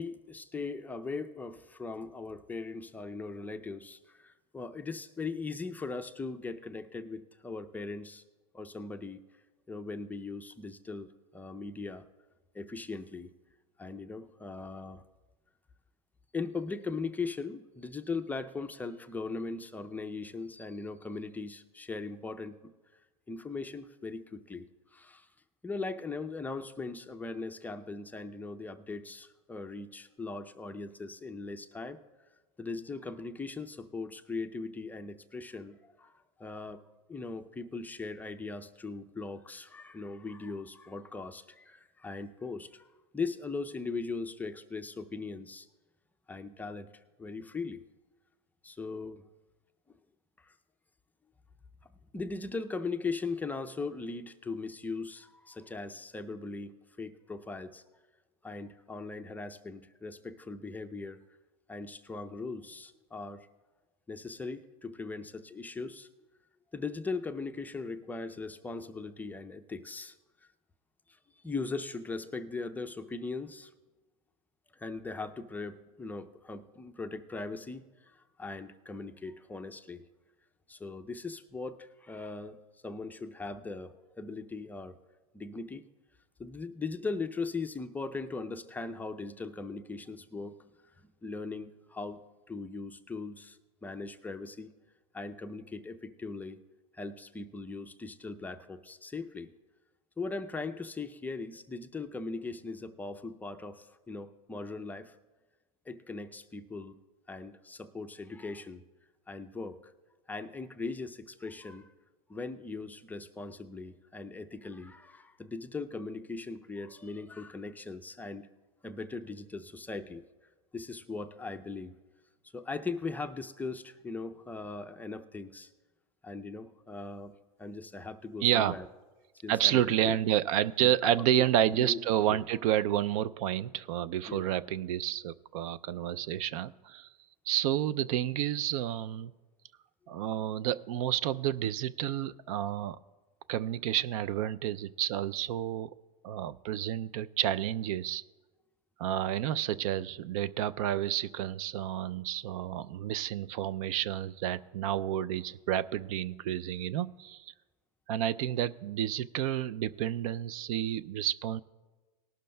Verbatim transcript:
we stay away uh, from our parents or you know relatives, well, it is very easy for us to get connected with our parents or somebody, you know when we use digital uh, media efficiently. And you know uh, in public communication, digital platforms help governments, organizations, and you know communities share important information very quickly. You know like announce- announcements, awareness campaigns, and you know the updates uh, reach large audiences in less time. The digital communication supports creativity and expression. uh, you know people share ideas through blogs, you know videos, podcast, and post. This allows individuals to express opinions and talent very freely. So the digital communication can also lead to misuse, such as cyberbullying, fake profiles, and online harassment. Respectful behavior and strong rules are necessary to prevent such issues. The digital communication requires responsibility and ethics. Users should respect the others' opinions, and they have to pri- you know uh, protect privacy and communicate honestly. So this is what uh, someone should have the ability or dignity. So di- digital literacy is important to understand how digital communications work. Learning how to use tools, manage privacy, and communicate effectively helps people use digital platforms safely. So what I'm trying to say here is digital communication is a powerful part of you know modern life. It connects people and supports education and work and encourages expression. When used responsibly and ethically, the digital communication creates meaningful connections and a better digital society. This is what I believe. So I think we have discussed you know uh, enough things. And you know uh, I'm just I have to go Yeah, somewhere since I'm Absolutely. already And uh, at, ju- at the end, I just uh, wanted to add one more point uh, before yeah. wrapping this uh, co- conversation. So the thing is, um, uh, the most of the digital uh, communication advantage, it's also uh, present uh, challenges, uh, you know, such as data privacy concerns, uh, misinformation that nowadays rapidly increasing, you know, and I think that digital dependency response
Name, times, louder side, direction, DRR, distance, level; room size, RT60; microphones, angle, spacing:
voice 1, 0.0-8.2 8.5-9.2 9.7-12.1 12.5-13.3 13.8-15.0 16.3-22.7 23.3-24.7 24.9-25.3 25.6-32.0 32.6-36.1 36.4-36.8 37.1-42.9 43.1-45.7 46.3-46.9 47.2-47.8 48.6-49.3 50.4-50.5 52.1-57.8 58.4-61.2 61.7-63.5 64.1-66.1 66.7-70.2 71.1-73.7 74.7-80.1 80.7-85.0 85.3-85.8 86.4-90.7 91.0-92.2 92.5-94.7 95.1-96.6 96.9-99.5 100.2-105.2 105.9-106.9 107.3-108.8 109.3-109.8 110.3-111.9 112.3-118.5 118.8-120.2 120.7-121.9 122.5-125.7 126.2-127.3 127.6-128.9 129.4-130.2 130.8-132.0 132.3-132.4 134.3-134.4, left 3 dB, 10° left, 7 dB, 0.4 m, -39 dB
voice 2, 128.4-128.7 129.5-137.1 137.5-139.3 140.1-143.0 143.5-145.9 146.2-148.2 149.0-157.5 158.1-161.6, right 11 dB, 65° right, 17 dB, 0.4 m, -30 dB
19.0 x 12.0 x 2.2 m, 1.3 s
supercardioid pair, 130°, 19 cm